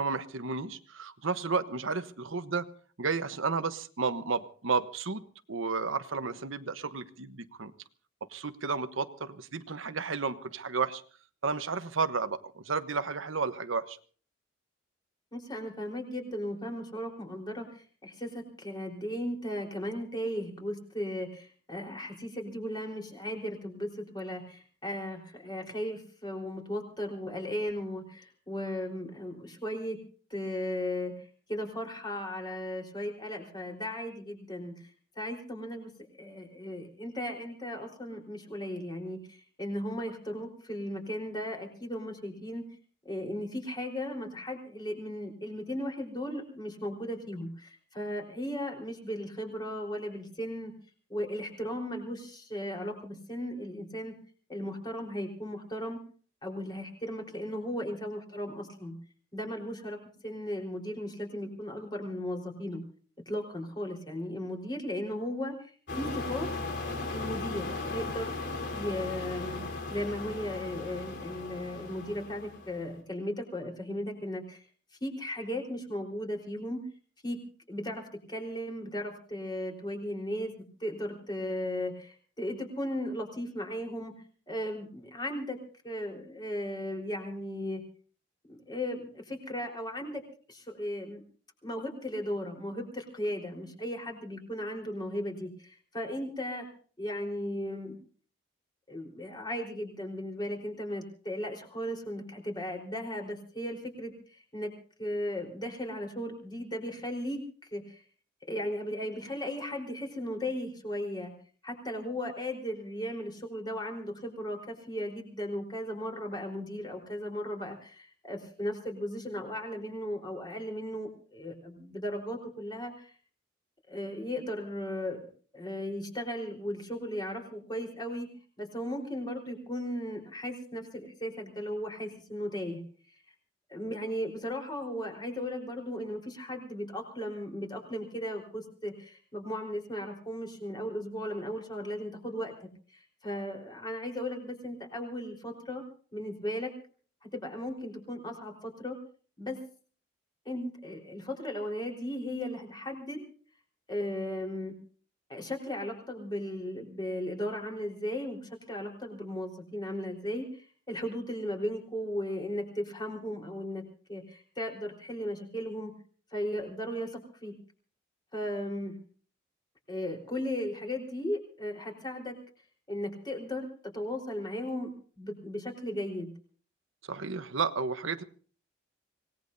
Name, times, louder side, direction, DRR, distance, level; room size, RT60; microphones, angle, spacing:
voice 1, 0.0-2.6 3.0-5.2 5.5-7.7 8.3-11.0 11.4-14.0 177.1-178.2, right 4 dB, 90° right, 10 dB, 1.1 m, -32 dB
voice 2, 15.3-30.0 30.3-34.7 35.2-42.6 43.0-50.7 51.1-54.1 54.5-56.0 56.4-58.9 59.3-60.0 60.2-62.8 63.3-66.5 67.1-68.3 68.7-69.6 69.9-74.6 75.0-76.8 77.2-77.4 77.7-80.5 80.8-84.1 84.5-85.6 85.8-87.8 88.5-90.2 90.5-91.2 91.6-96.7 97.0-98.0 98.9-104.7 105.0-107.4 107.7-108.0 108.5-111.3 111.6-123.1 123.9-125.3 125.5-128.3 128.6-132.8 133.7-142.5 142.9-145.8 146.1-146.7 147.2-149.0 149.4-149.6 150.5-153.3 153.9-154.8 155.3-163.8 164.1-165.9 166.3-167.6 168.3-168.9 169.9-172.3 172.9-174.9 175.2-176.3, equal, 20° left, 2 dB, 4.2 m, -36 dB
sound 1, 65.9-72.9, left 3 dB, 60° left, 4.0 m, -37 dB
26.0 x 18.5 x 2.7 m, 0.42 s
head